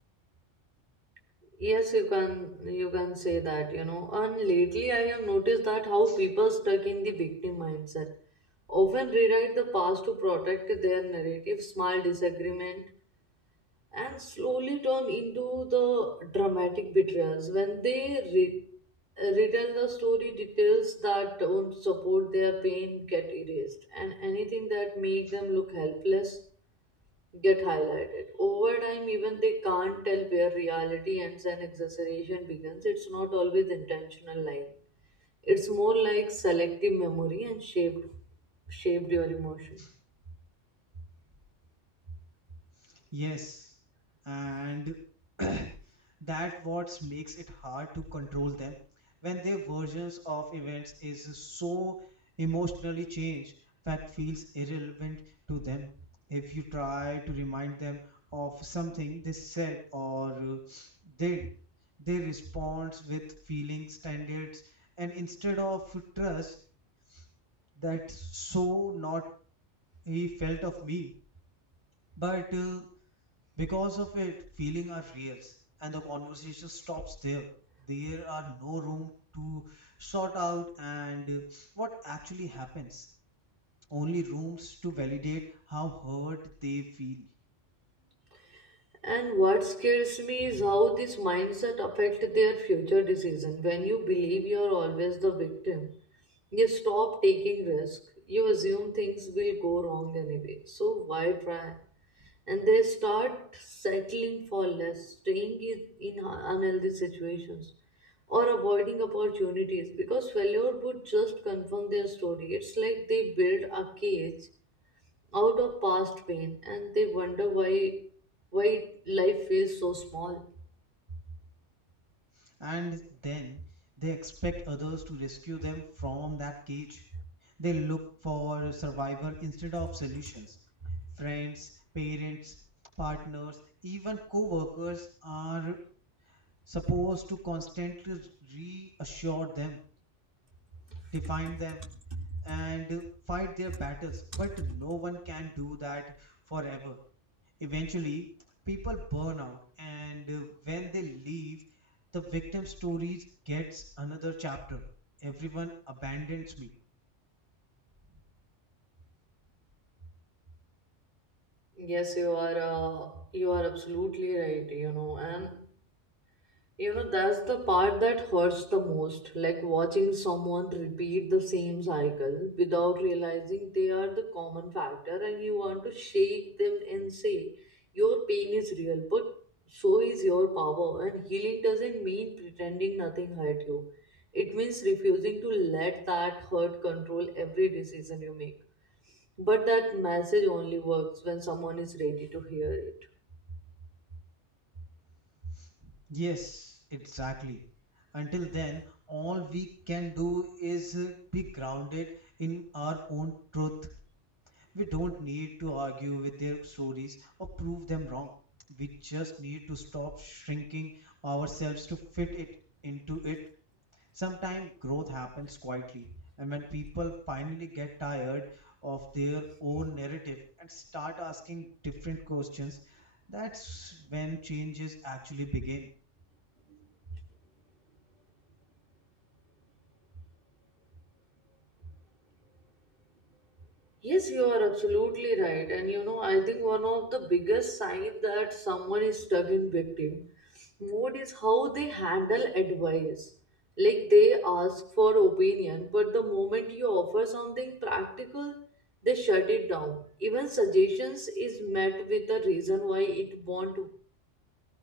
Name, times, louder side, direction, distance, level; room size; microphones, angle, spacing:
voice 1, 1.6-8.1 8.7-12.9 13.9-18.7 19.2-26.4 27.3-34.7 35.5-38.1 38.7-39.9 89.0-96.0 96.5-98.0 98.3-101.8 102.5-107.7 108.3-114.5 115.3-118.1 118.5-120.5 142.1-142.2 161.8-165.7 166.8-177.6 177.9-179.4 179.7-183.9 184.3-188.5 189.4-192.9 234.0-240.3 240.8-243.3 243.8-248.7 249.0-253.9, right 1 dB, 45° right, 3.5 m, -29 dB
voice 2, 42.8-43.8 44.2-45.0 45.4-45.7 46.2-48.8 49.2-51.9 52.4-53.5 53.8-55.2 55.5-55.9 56.3-60.9 61.2-61.5 62.0-66.6 67.1-67.2 67.8-69.2 70.1-71.1 72.2-72.9 73.6-77.5 77.9-83.1 83.9-87.2 122.4-123.6 124.0-127.0 127.4-130.6 131.2-131.7 131.9-132.5 133.0-135.8 136.7-139.8 141.1-141.8 142.4-147.0 147.6-148.3 148.7-151.6 152.1-154.8 155.2-156.7 195.6-195.7 196.1-197.6 198.1-203.7 204.6-207.3 207.6-208.3 208.7-212.5 212.8-213.4 214.1-216.1 216.4-225.9, right 1 dB, 25° right, 2.6 m, -35 dB
19.5 x 17.0 x 3.4 m
omnidirectional pair, 1.2 m